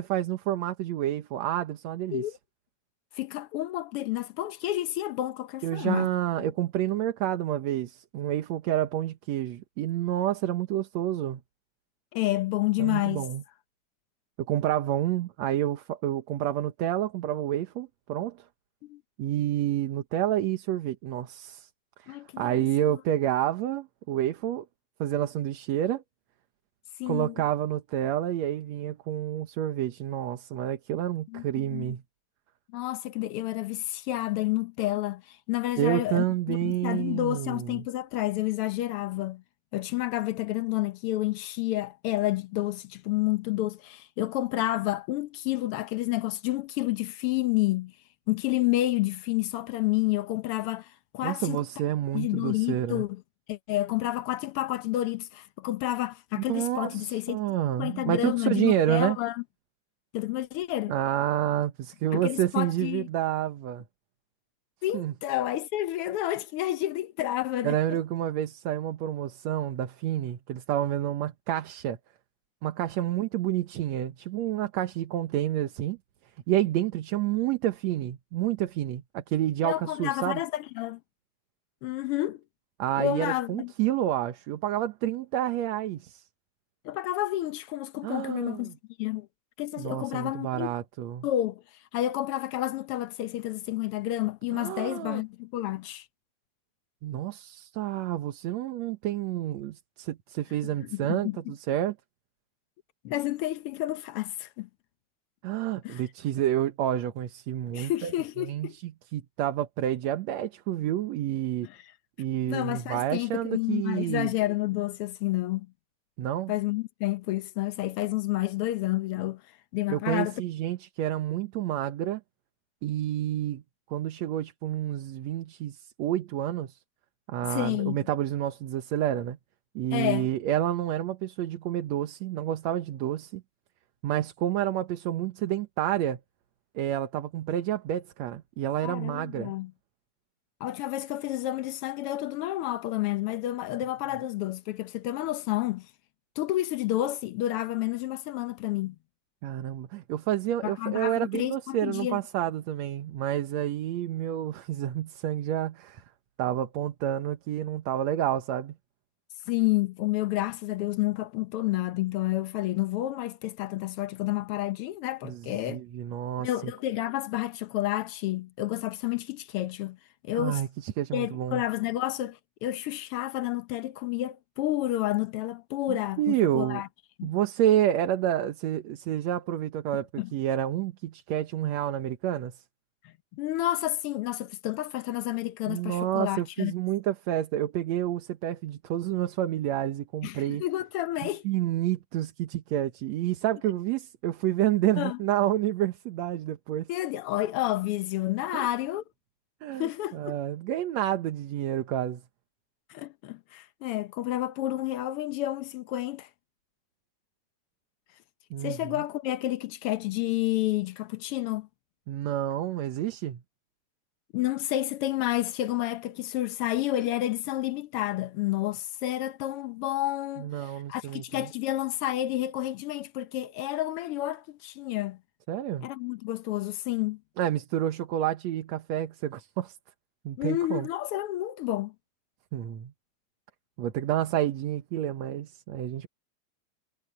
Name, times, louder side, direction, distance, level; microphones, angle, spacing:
voice 1, 0.0-2.2 5.6-11.4 12.8-13.4 14.4-18.4 19.2-21.7 22.0-24.7 25.0-26.0 27.1-32.0 35.8-37.8 51.2-53.0 56.4-59.2 60.9-63.8 64.9-65.1 67.6-72.0 72.6-76.0 76.5-80.4 82.8-86.2 88.0-88.7 89.8-91.3 94.5-95.2 97.0-102.0 105.4-108.1 108.4-111.7 112.2-114.3 116.2-116.5 119.9-122.2 122.8-123.6 123.9-126.8 127.3-129.4 129.8-133.4 134.0-136.2 136.8-139.5 149.4-156.0 156.4-158.7 165.2-166.7 170.4-171.6 175.9-176.8 177.2-182.5 185.7-190.6 191.4-196.9 198.5-198.7 199.6-202.2 208.5-209.0 212.1-213.4 220.4-221.5 225.5-225.9 227.4-229.8 230.3-230.9 232.5-232.9 233.8-236.1, right 12 dB, 70° right, 2.2 m, -29 dB
voice 2, 3.1-6.1 12.1-13.3 18.8-19.0 22.1-22.7 27.0-27.3 31.3-31.9 32.7-39.4 39.7-47.9 48.3-51.6 52.1-53.2 53.5-57.4 57.8-59.4 60.1-60.9 62.1-63.1 64.8-68.0 79.6-81.0 81.8-82.4 83.0-83.7 86.8-88.7 89.0-89.3 89.6-90.7 91.2-91.6 91.9-96.1 100.9-101.4 103.0-104.7 105.8-106.0 107.7-108.8 111.6-111.8 112.5-115.7 116.5-119.4 119.7-120.3 127.4-128.0 129.9-130.3 138.8-139.7 140.6-145.9 146.4-148.9 150.6-152.2 159.5-165.8 166.4-170.0 170.2-170.6 171.1-176.9 177.2-177.3 180.2-180.3 183.3-186.7 190.2-191.4 195.0-195.2 196.9-199.0 199.8-200.3 202.9-206.3 208.6-211.7 214.3-225.2 225.8-227.2 230.4-231.9, left 15 dB, 80° left, 1.3 m, -30 dB
omnidirectional pair, 3.5 m